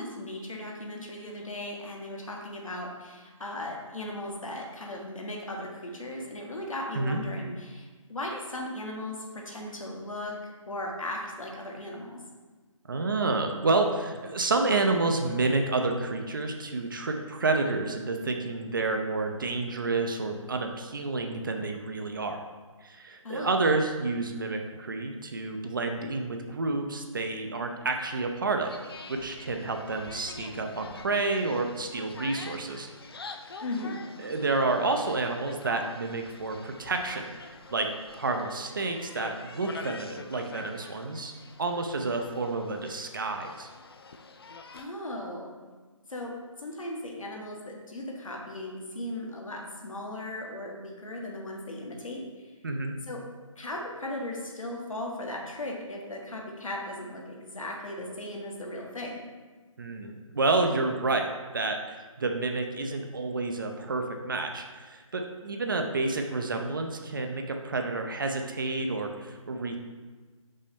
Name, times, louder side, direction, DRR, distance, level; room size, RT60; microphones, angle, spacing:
voice 1, 0.0-12.2 23.2-23.5 33.6-34.0 44.7-45.6 46.1-52.2 53.1-53.2 53.6-59.3, left 1 dB, 70° left, -1 dB, 1.5 m, -37 dB
voice 2, 12.9-22.4 22.8-28.7 29.1-32.9 34.2-37.9 38.1-41.3 41.6-43.7 52.6-52.9 59.8-69.8, right 3 dB, 40° right, 4 dB, 0.6 m, -29 dB
sound 1, 28.6-44.9, left 4 dB, 45° left, 0.5 m, -46 dB
5.4 x 4.1 x 5.3 m, 1.4 s
figure-of-eight pair, 155°, 17 cm